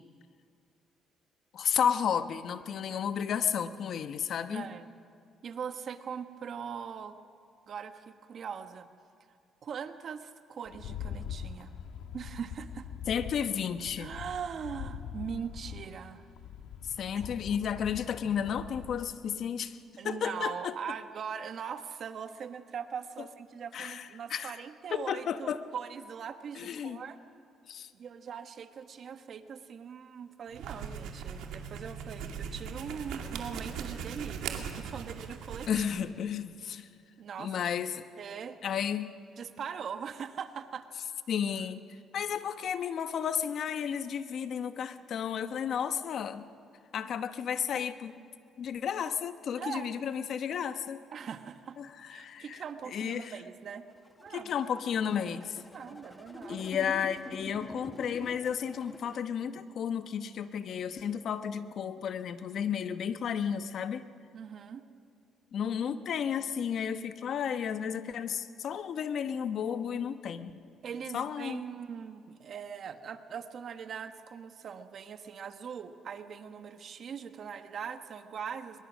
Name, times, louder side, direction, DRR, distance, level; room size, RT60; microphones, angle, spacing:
voice 1, 1.5-4.7 13.1-14.1 17.0-19.8 20.0-20.8 23.7-24.5 24.9-25.6 26.5-27.0 27.7-27.9 35.7-36.9 37.4-38.0 38.6-39.1 41.3-41.8 42.1-46.5 46.9-48.1 48.6-51.0 51.8-53.3 54.3-55.6 56.5-64.1 65.5-70.5 71.1-71.6, left 8 dB, 60° left, 10 dB, 1.1 m, -33 dB
voice 2, 4.5-4.9 5.4-7.2 7.7-8.9 9.6-11.7 12.1-12.9 14.0-16.3 20.0-27.2 27.9-35.8 37.2-37.6 38.2-38.6 39.4-40.9 49.6-49.9 51.1-51.8 52.1-53.9 54.2-54.5 55.7-56.7 64.3-64.8 70.8-78.8, right 7 dB, 55° right, 8 dB, 1.3 m, -41 dB
Rattle, 10.7-19.1, left 8 dB, 85° left, 1.5 m, -43 dB
sound 1, 30.5-35.9, right 7 dB, 85° right, 2.2 m, -39 dB
sound 2, 53.9-59.2, left 1 dB, 15° left, 1.6 m, -46 dB
23.0 x 21.5 x 6.3 m, 2.4 s
cardioid pair, 105°, 0 cm